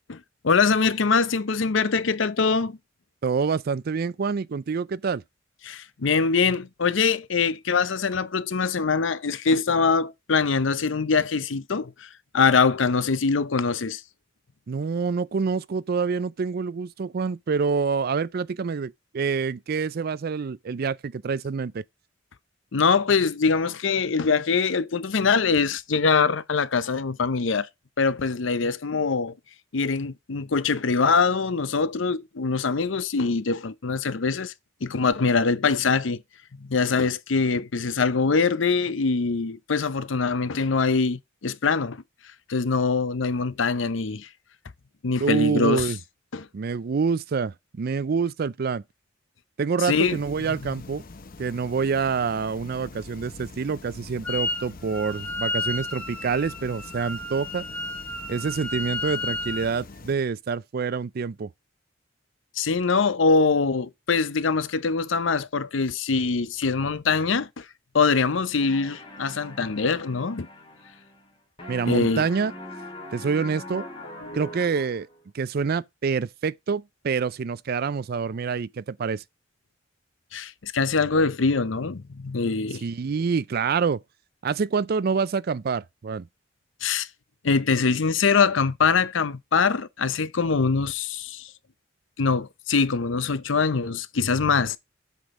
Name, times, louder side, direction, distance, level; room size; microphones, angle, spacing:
voice 1, 0.1-2.8 5.6-12.1 12.3-14.0 22.7-27.7 28.0-29.3 29.7-34.5 34.8-36.2 36.6-42.0 42.5-44.3 45.0-45.9 46.3-46.5 49.8-50.2 50.6-50.7 62.6-67.6 67.9-70.5 71.9-72.3 74.2-74.4 80.3-82.8 86.8-87.1 87.4-91.5 92.2-94.8, left 4 dB, 85° left, 0.7 m, -23 dB
voice 2, 3.2-5.2 14.7-21.8 45.2-46.0 46.5-48.8 49.6-51.0 51.4-57.6 58.3-61.5 71.7-72.5 73.1-73.9 74.3-75.1 75.3-79.2 82.8-84.0 84.4-86.3, right 5 dB, 55° right, 0.4 m, -26 dB
sound 1, 50.0-60.1, left 3 dB, 50° left, 0.8 m, -44 dB
Wind instrument woodwind instrument, 54.2-54.7 54.9-59.7, left 2 dB, 10° left, 1.5 m, -32 dB
sound 2, 68.6-71.3 71.6-75.2, left 1 dB, 30° left, 3.6 m, -41 dB
8.2 x 6.1 x 3.7 m
head